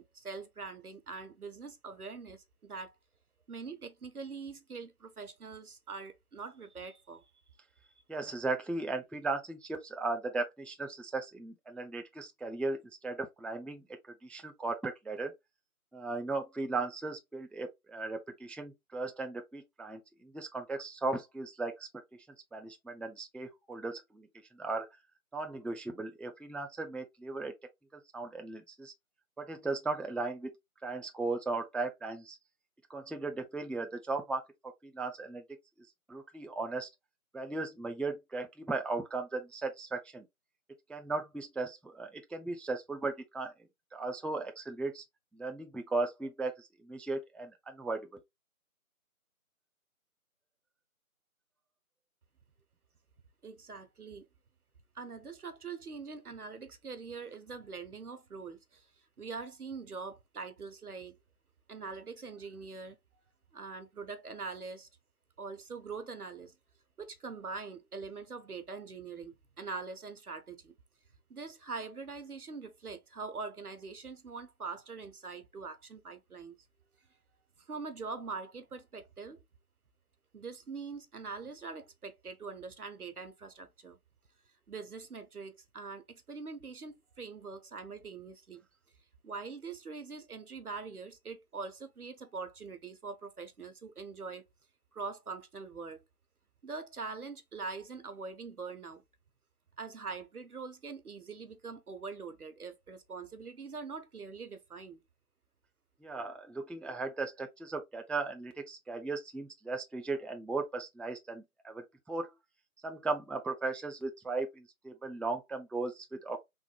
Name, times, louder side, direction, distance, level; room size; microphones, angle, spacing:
voice 1, 0.0-2.9 3.5-7.3 53.4-54.3 54.9-58.9 59.2-61.2 61.7-63.0 63.5-64.9 65.4-66.5 67.0-70.7 71.3-76.6 77.6-79.4 80.3-84.0 84.7-88.7 89.2-94.4 94.9-96.0 96.6-99.0 99.8-105.0, right 4 dB, 85° right, 0.9 m, -43 dB
voice 2, 8.1-13.8 14.2-15.3 15.9-21.9 22.5-24.3 24.5-24.9 25.3-27.5 28.1-28.9 29.4-30.5 30.8-32.4 32.9-34.4 34.8-35.4 36.1-36.9 37.3-40.2 40.9-43.5 43.9-45.0 45.3-48.0 106.0-112.3 112.8-116.4, right 3 dB, 5° left, 0.3 m, -37 dB
3.5 x 2.2 x 3.0 m
figure-of-eight pair, 165°, 44 cm